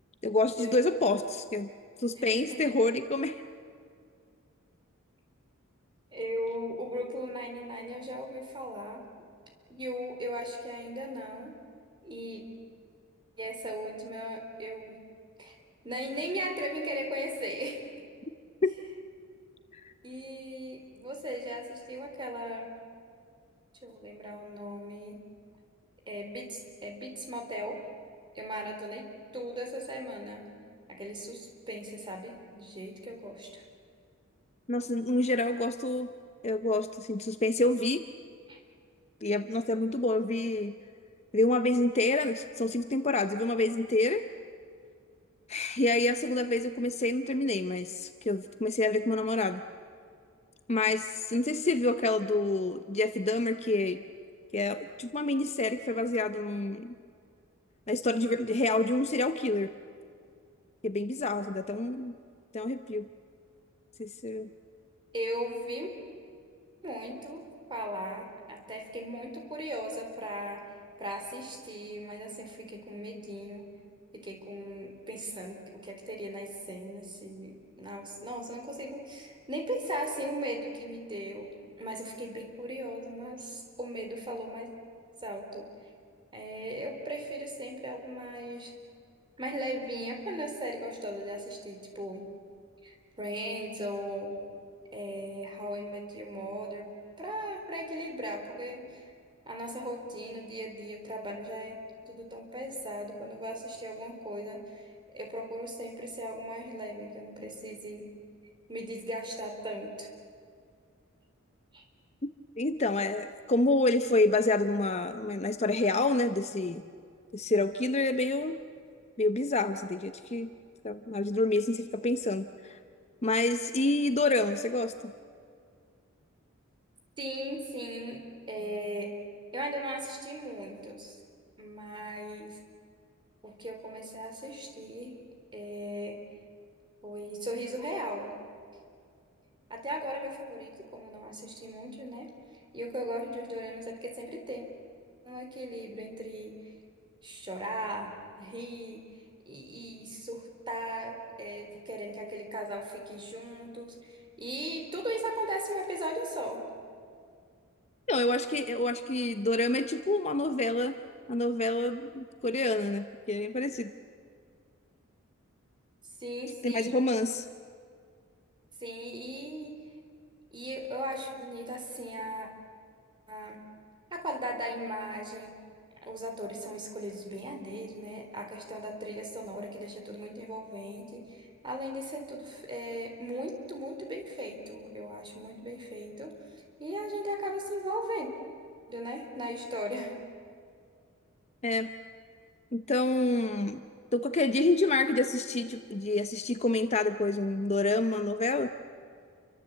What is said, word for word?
Eu gosto de dois opostos, que é suspense, terror e comédia. Eu, o Brooklyn Nine-Nine eu já ouvi falar. E eu, eu acho que ainda não. E, e essa última eu nem, nem me atrevo em querer conhecer. E você já assistiu aquela. Deixa eu lembrar o nome. É Beats, é Beats Motel. Eu maratonei tudo essa semana. Aquele suspense, sabe? Do jeito que eu gosto. Nossa, no geral eu gosto, eu gosto assim, de suspense. Eu vi, e é, nossa, é muito bom. Eu vi, vi uma vez inteira, são cinco temporadas, eu vi uma vez inteira, e aí a segunda vez eu comecei e não terminei, mas que eu comecei a ver com meu namorado. Mas não sei se você viu aquela do Jeff Dahmer, que, que é tipo uma minissérie que foi baseada num- na história de, ver- de real de um serial killer. Que é bem bizarro, assim, dá até um, até um arrepio. Não sei se Eu vi muito falar, até fiquei muito curiosa para para assistir, mas assim, fiquei com medinho, fiquei com pensando o que é que teria nas cenas, se, nossa, nossa, eu não consigo nem pensar assim o medo que me deu, mas eu fiquei bem curiosa, mas o medo falou mais alto. É, eu prefiro sempre algo mais, mais levinho, quando a série gostosa de assistir, tipo Friends ou é, How I Met Your Mother, pra, pra equilibrar, porque a nossa rotina, o dia a dia, o trabalho já é tudo tão pesado. Quando eu vou assistir alguma coisa, eu procuro sempre ser algo mais leve, que eu não precise me desgastar tanto. Então, é, como ele foi baseado numa, numa- na história real, né, desse, desse serial killer, é meio, meio bizarro, assim, tem gente que fica- na hora de dormir, assim, você fica pensando. Mas, e dorama, você gosta? Sim, sim. É, eu ainda não assisti muitos, mas o que eu comecei a assistir é, foi Sorriso Real. Até agora é meu favorito, como não assisti muito, né? E o que eu gosto de doramas é porque sempre tem um equilíbrio entre chorar, rir e, e surtar, é, querendo que aquele casal fique juntos. E tudo isso acontece em um episódio só. Não, eu acho que, eu acho que dorama é tipo uma novela, uma novela coreana, né, porque é bem parecido. Sim, Tem mais sim. romance. Sim, e, e eu acho bonita assim a, a, a qualidade da imagem. Os atores são escolhidos bem a dedo, né? A questão da trilha sonora que deixa tudo muito envolvente. Além de ser tudo é, muito, muito bem feito. Eu acho muito bem feito. E a gente acaba se envolvendo, né? Na história. Então, então qualquer dia a gente marca de assistir, tipo, de assistir e comentar depois um dorama, uma novela.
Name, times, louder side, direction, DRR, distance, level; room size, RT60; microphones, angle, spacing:
voice 1, 0.2-1.7 2.0-3.4 18.6-18.7 19.7-19.8 34.7-36.1 36.4-38.0 39.2-40.7 41.3-44.3 45.5-49.6 50.7-54.0 54.5-57.0 57.9-59.7 60.8-62.1 62.5-63.0 64.0-64.5 112.6-116.8 117.3-118.6 119.2-120.5 120.8-122.8 123.2-124.9 158.1-161.0 161.3-163.9 166.6-167.5 191.6-191.9 192.7-193.8 194.1-198.7, left 2 dB, 30° left, 9 dB, 0.7 m, -28 dB
voice 2, 2.3-2.8 6.1-9.0 9.7-11.5 12.0-12.4 13.4-15.0 15.4-15.6 15.8-17.8 20.0-22.7 23.8-25.2 26.1-27.8 28.3-29.1 29.3-30.5 30.9-33.6 38.5-38.6 65.1-65.9 66.8-67.4 67.7-73.6 74.1-75.6 75.8-77.5 77.8-81.5 81.8-84.7 85.2-85.7 86.3-88.7 89.4-92.3 92.8-94.4 94.9-99.1 99.5-101.8 102.1-108.1 108.7-110.1 111.7-111.8 127.2-128.2 128.5-129.1 129.5-131.2 131.6-132.6 133.4-135.1 135.5-136.2 137.0-138.3 139.7-142.3 142.7-144.7 145.2-146.5 147.2-149.0 149.5-156.6 166.2-167.0 168.8-169.8 170.5-172.5 173.3-173.6 174.1-175.5 176.0-188.3 188.9-190.2, equal, 20° right, 4 dB, 4.0 m, -38 dB
29.5 x 24.5 x 8.3 m, 2.2 s
head